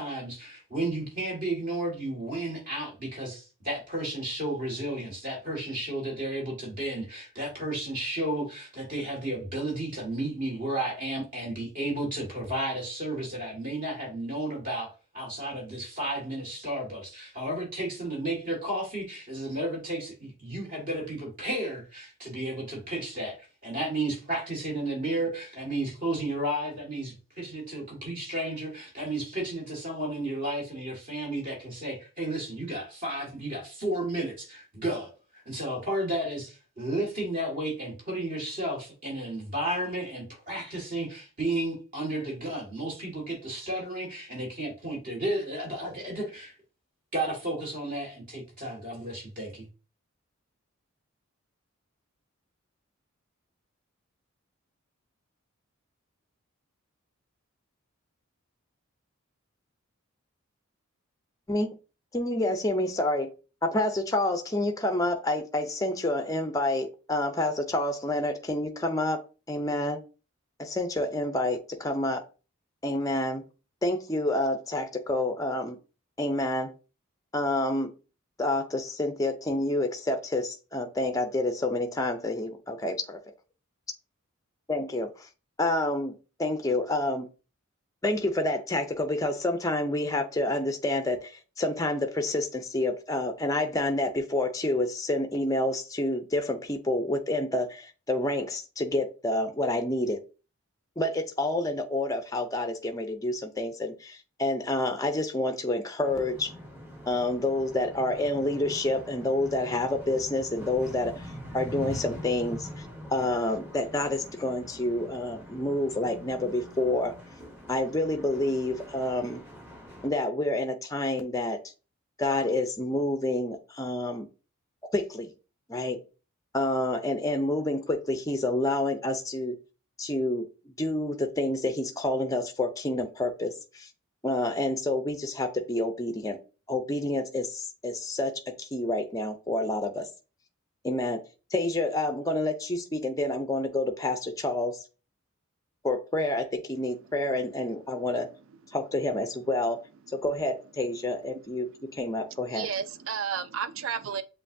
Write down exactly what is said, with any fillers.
times when you can't be ignored, you win out because that person showed resilience. That person showed that they're able to bend. That person showed that they have the ability to meet me where I am and be able to provide a service that I may not have known about outside of this five-minute Starbucks. However it takes them to make their coffee, is whatever it takes, you had better be prepared to be able to pitch that. And that means practicing in the mirror. That means closing your eyes. That means pitching it to a complete stranger. That means pitching it to someone in your life and in your family that can say, hey, listen, you got five, you got four minutes, go. And so a part of that is lifting that weight and putting yourself in an environment and practicing being under the gun. Most people get the stuttering and they can't point their this. Gotta focus on that and take the time. God bless you. Thank you. Me? Can you guys hear me? Sorry. Uh, Pastor Charles, can you come up? I, I sent you an invite. Uh, Pastor Charles Leonard, can you come up? Amen. I sent you an invite to come up. Amen. Thank you, uh, Tactical. Um, amen. Um, Doctor Cynthia, can you accept his uh, thing? I did it so many times that he, okay, perfect. Thank you. Um, thank you. Um, thank you for that, Tactical, because sometimes we have to understand that sometimes the persistency of, uh, and I've done that before too, is send emails to different people within the, the ranks to get the, what I needed. But it's all in the order of how God is getting ready to do some things. And, and uh, I just want to encourage um, those that are in leadership and those that have a business and those that are doing some things um, that God is going to uh, move like never before. I really believe um, that we're in a time that God is moving um, quickly, right? Uh, and, and moving quickly, he's allowing us to, to do the things that he's calling us for kingdom purpose. Uh, and so we just have to be obedient. Obedience is, is such a key right now for a lot of us. Amen. Tasia, I'm going to let you speak, and then I'm going to go to Pastor Charles for prayer. I think he needs prayer, and, and I want to talk to him as well. So go ahead, Tasia, if you, you came up, go ahead. Yes, um, I'm traveling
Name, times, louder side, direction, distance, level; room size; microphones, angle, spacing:
voice 1, 0.0-23.4 23.6-46.5 47.1-49.7, right 1 dB, 35° right, 1.8 m, -33 dB
voice 2, 62.1-63.3 63.6-69.2 69.5-70.0 70.6-72.2 72.8-73.4 73.8-75.8 76.2-76.7 77.3-77.9 78.4-83.2 84.7-85.3 85.6-87.3 88.0-100.2 101.0-106.5 107.1-112.8 113.1-117.2 117.7-119.4 120.0-121.6 122.2-124.3 124.9-125.3 125.7-126.0 126.5-129.6 130.0-130.5 130.8-133.9 134.2-136.4 136.7-140.1 140.8-141.2 141.5-144.8 145.8-148.3 148.7-149.8 150.1-152.7, left 1 dB, 15° left, 0.5 m, -28 dB
sound 1, 106.0-120.1, left 1 dB, 10° right, 1.0 m, -44 dB
voice 3, 152.5-154.2, right 7 dB, 65° right, 0.4 m, -32 dB
7.5 x 2.5 x 2.6 m
head